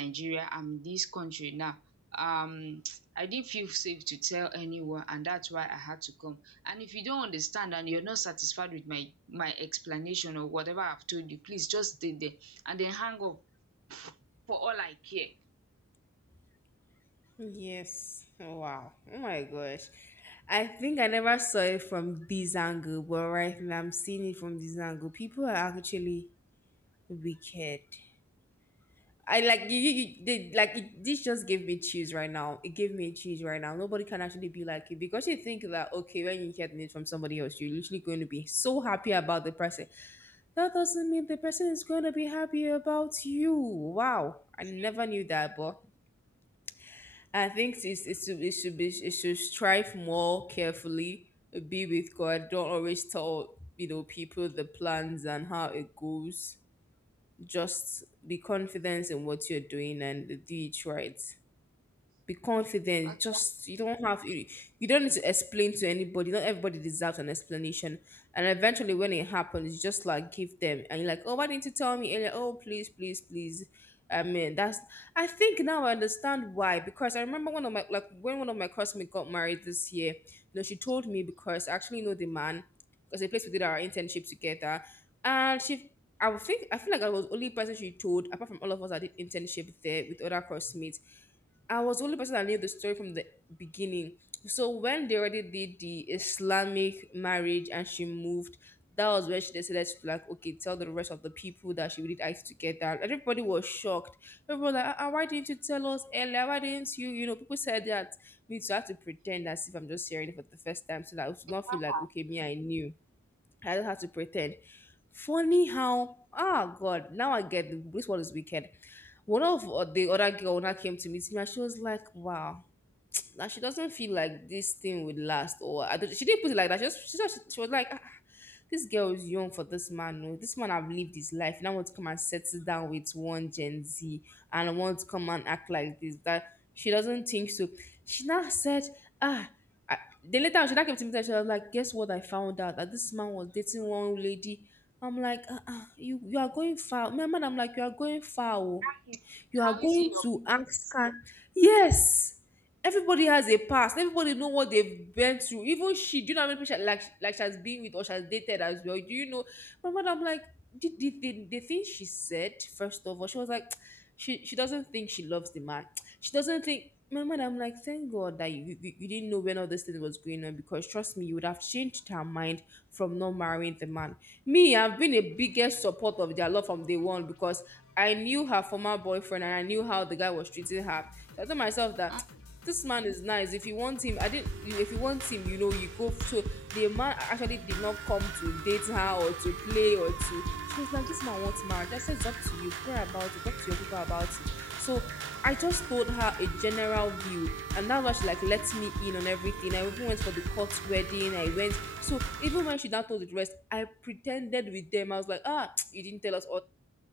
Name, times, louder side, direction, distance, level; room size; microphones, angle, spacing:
voice 1, 0.0-1.7 2.1-13.4 13.9-14.1 14.5-15.3 44.8-44.9 63.1-63.4 111.7-112.0 148.8-149.2 149.5-150.2 182.1-182.2, right 5 dB, 75° right, 1.0 m, -35 dB
voice 2, 17.4-18.1 18.4-26.3 27.1-28.1 29.3-45.8 46.8-51.3 51.5-56.5 57.4-61.3 62.3-82.6 83.1-85.9 86.2-91.2 91.7-93.3 93.6-94.2 94.4-112.9 113.6-114.9 115.2-122.6 123.1-139.5 139.9-144.7 145.0-148.8 149.3-152.3 152.8-160.5 160.8-182.2 182.7-206.6, left 2 dB, 10° left, 0.3 m, -32 dB
sound 1, 175.3-187.4, left 3 dB, 85° left, 1.2 m, -54 dB
sound 2, 184.1-202.7, right 4 dB, 55° right, 0.6 m, -36 dB
6.7 x 4.4 x 5.4 m
head